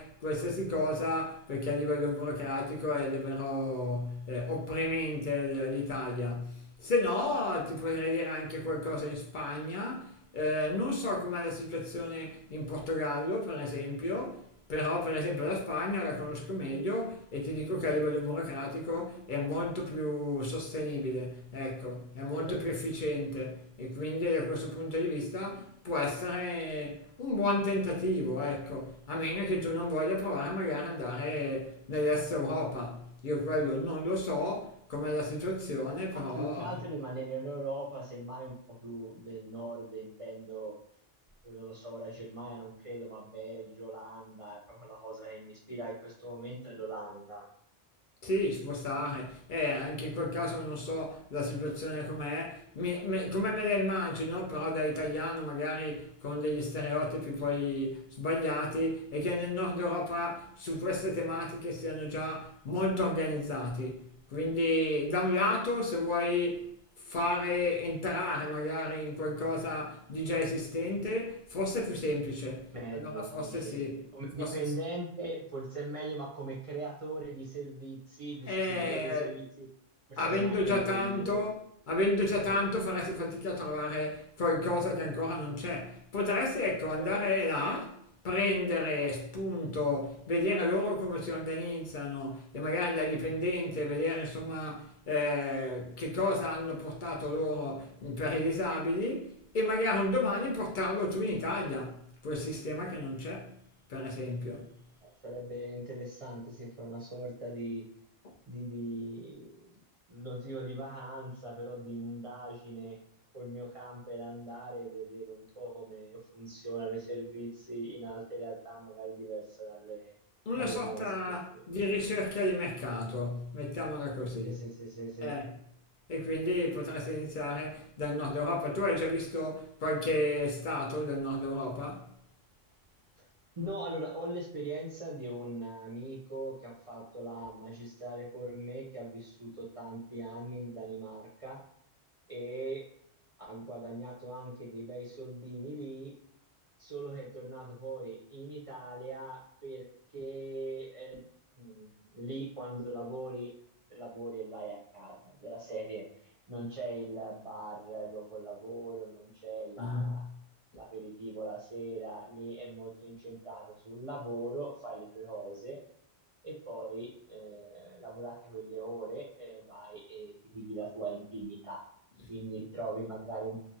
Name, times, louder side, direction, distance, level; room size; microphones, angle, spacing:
voice 1, 0.0-36.8 48.2-64.0 64.3-66.8 67.0-74.0 74.4-74.5 78.5-79.3 80.2-81.6 81.9-88.0 88.2-103.5 103.9-104.7 120.5-124.5 125.2-125.5 126.1-132.1 159.8-160.2, left 2 dB, 55° left, 0.7 m, -32 dB
voice 2, 36.3-40.7 41.4-47.5 72.8-79.7 80.1-81.5 82.4-82.6 87.0-87.2 105.0-107.8 108.5-109.7 110.1-113.0 113.3-120.1 120.6-121.6 124.4-125.3 133.6-141.6 142.3-142.8 143.5-146.1 146.8-149.8 150.1-151.3 151.6-153.5 153.9-160.2 160.7-165.8 166.4-171.8 172.3-173.6, right 2 dB, 40° right, 0.6 m, -41 dB
2.9 x 2.3 x 2.5 m
omnidirectional pair, 1.0 m